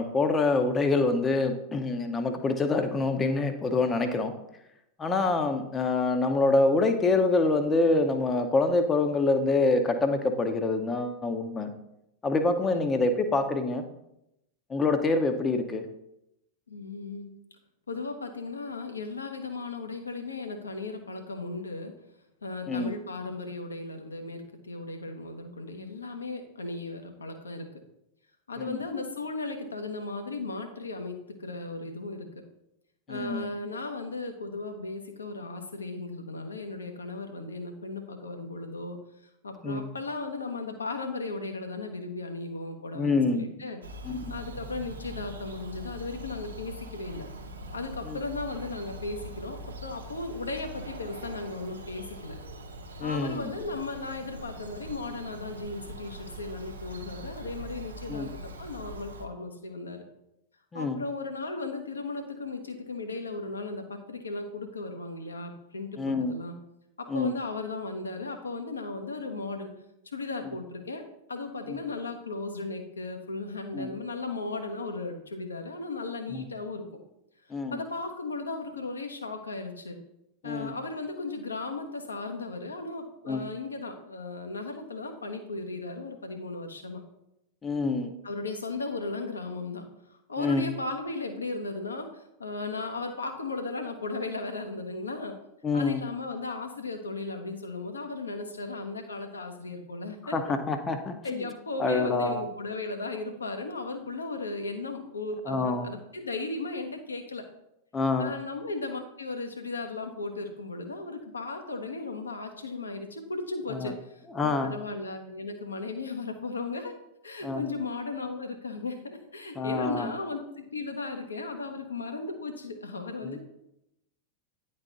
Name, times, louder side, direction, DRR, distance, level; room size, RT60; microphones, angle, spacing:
voice 1, 0.0-4.3 5.0-11.7 12.2-13.8 14.7-15.8 22.7-22.9 28.6-28.8 33.1-33.5 39.6-39.8 42.9-43.5 44.0-44.3 48.1-48.2 53.0-53.4 58.1-58.3 60.7-61.0 66.0-66.3 67.1-67.3 71.7-71.8 73.7-73.9 76.3-76.4 77.5-77.8 80.4-80.7 83.3-83.4 87.6-88.1 90.4-90.7 95.6-96.0 100.3-101.4 101.8-102.4 105.5-105.9 107.9-108.3 113.8-113.9 114.3-114.7 117.4-117.6 119.6-120.1 123.2-123.4, left 3 dB, 20° left, 7 dB, 0.7 m, -26 dB
voice 2, 16.7-17.3 17.9-21.9 22.4-27.8 28.5-32.3 33.1-39.0 39.4-43.8 44.3-47.3 47.7-52.4 53.0-60.0 60.7-66.6 67.0-69.7 70.1-76.9 77.7-80.0 80.4-87.0 88.2-95.3 95.7-100.4 101.2-107.5 108.2-114.0 114.4-116.9 117.2-123.4, left 3 dB, 75° left, 5 dB, 1.0 m, -36 dB
Bird vocalization bird call bird song, 43.8-59.3, right 1 dB, 75° right, 0.7 m, -42 dB
9.7 x 4.0 x 3.8 m, 0.84 s
figure-of-eight pair, 90°, 0 cm